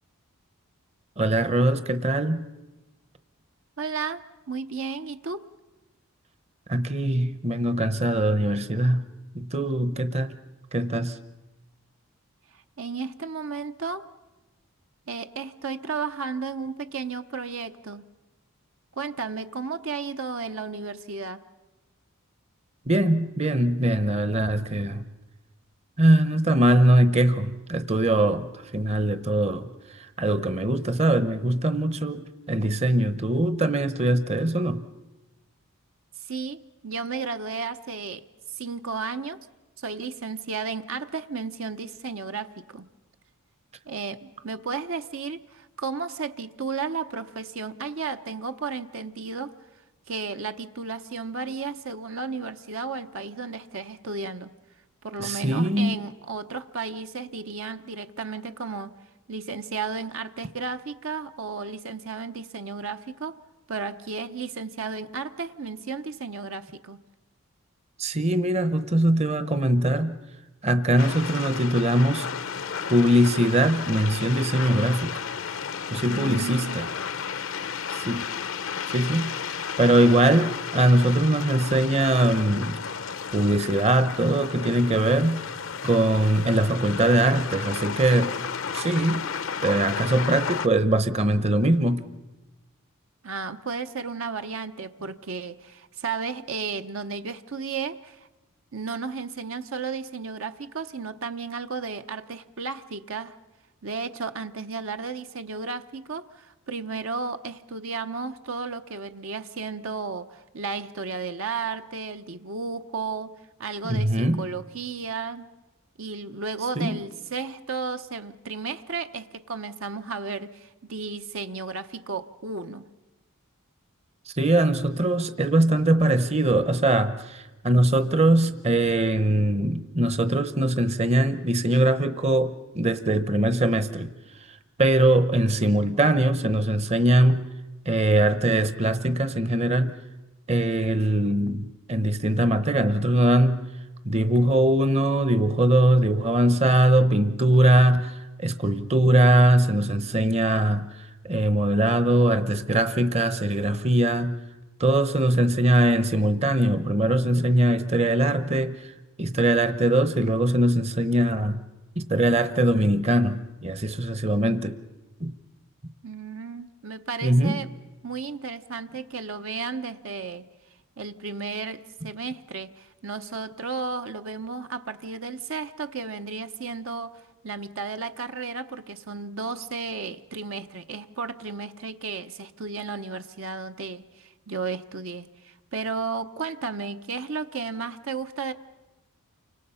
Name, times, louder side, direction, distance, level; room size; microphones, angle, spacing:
voice 1, 1.2-2.4 6.7-9.0 9.3-10.3 10.7-11.2 22.9-25.0 26.0-29.7 29.9-34.8 55.2-56.0 68.0-70.1 70.6-72.3 72.9-75.2 75.9-76.9 77.9-78.3 78.9-82.8 83.3-85.4 85.8-88.3 88.7-89.2 89.6-92.0 113.9-114.4 116.8-117.0 124.3-134.1 134.5-137.5 137.9-140.0 140.5-143.7 144.0-154.4 154.8-158.9 159.2-161.6 162.0-164.8 165.2-165.3 167.2-167.6, right 1 dB, 30° right, 0.8 m, -22 dB
voice 2, 3.8-5.4 12.8-14.1 15.1-18.0 19.0-21.4 36.2-38.2 38.5-39.4 39.8-42.9 43.9-49.5 50.1-54.5 55.0-58.9 59.3-63.4 63.7-67.0 76.1-76.8 93.2-98.3 98.7-103.4 103.8-113.3 113.6-115.5 116.0-122.8 166.0-167.7 168.0-170.5 171.0-188.5, right 4 dB, 65° right, 0.8 m, -33 dB
sound 1, 71.0-90.7, left 6 dB, 60° left, 0.7 m, -33 dB
29.5 x 25.5 x 5.6 m
head